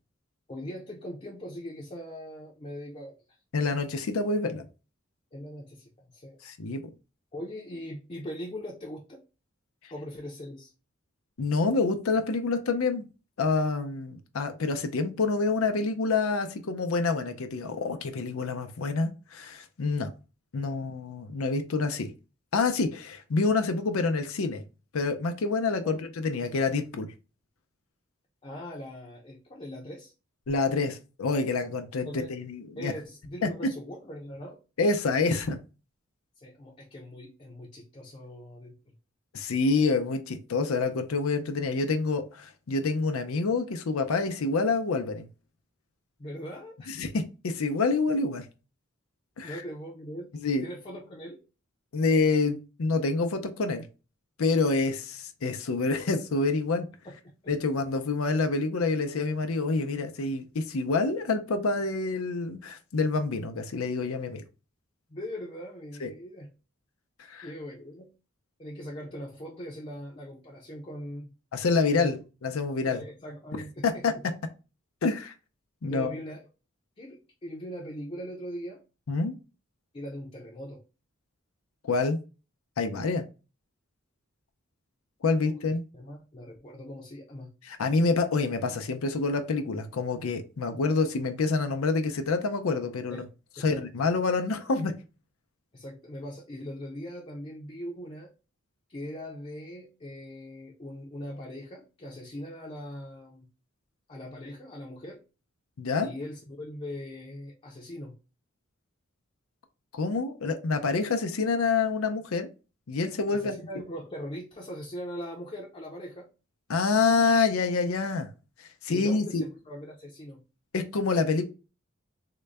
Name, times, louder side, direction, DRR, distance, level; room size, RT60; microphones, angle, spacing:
voice 1, 0.5-3.4 5.3-6.4 7.3-9.2 9.9-10.7 25.8-26.1 28.4-30.1 32.0-32.3 32.8-34.6 36.4-38.7 46.2-46.9 49.4-50.3 50.6-51.4 57.0-57.1 65.1-66.5 67.4-68.1 68.6-71.3 71.9-72.1 72.8-74.1 75.8-76.5 77.0-78.8 79.9-80.8 85.4-85.6 85.9-87.5 93.1-93.3 93.6-94.1 95.7-98.3 98.9-103.5 104.1-105.2 106.0-108.1 113.3-116.3 118.9-120.4, equal, 30° left, -3 dB, 0.6 m, -40 dB
voice 2, 3.5-4.7 6.4-6.8 11.4-13.1 13.4-20.1 20.5-22.1 22.5-24.6 24.9-27.1 30.5-32.9 33.4-33.5 34.8-35.6 39.3-45.3 46.9-48.4 49.4-49.5 50.3-50.7 51.9-53.9 54.4-56.9 57.5-64.4 66.0-66.1 67.3-67.5 71.5-73.0 73.8-74.1 75.0-75.3 75.8-76.2 79.1-79.3 81.9-82.2 82.8-83.2 85.2-85.8 87.7-93.3 93.6-94.9 105.8-106.1 109.9-112.5 112.9-113.5 116.7-118.3 118.6-119.4 120.7-121.4, left 3 dB, 85° left, 8 dB, 0.6 m, -27 dB
3.8 x 2.2 x 3.3 m, 0.31 s
head